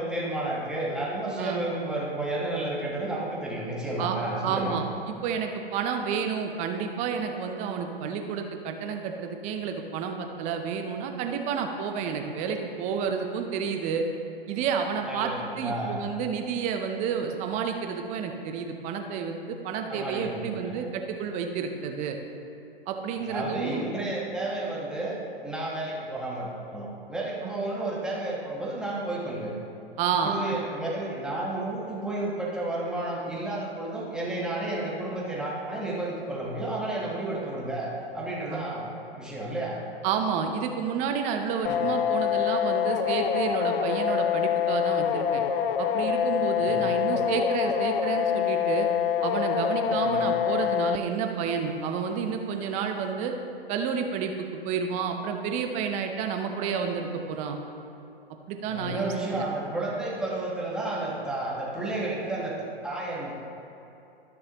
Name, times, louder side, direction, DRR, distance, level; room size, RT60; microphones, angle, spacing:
voice 1, 0.0-4.8 15.0-16.0 19.9-20.8 23.2-29.5 30.2-39.8 41.6-41.9 46.6-46.9 50.0-50.2 58.7-62.6 62.8-63.3, right 2 dB, ahead, -5 dB, 1.3 m, -32 dB
voice 2, 4.4-14.1 14.5-22.2 22.9-23.9 27.4-27.5 30.0-30.6 38.5-38.6 40.0-45.4 45.8-48.9 49.2-53.4 53.7-57.6 58.5-59.4, right 6 dB, 25° right, 5 dB, 0.6 m, -30 dB
sound 1, 41.7-51.0, left 9 dB, 60° left, 0.5 m, -26 dB
13.0 x 6.2 x 2.9 m, 2.9 s
hypercardioid pair, 125°, 30 cm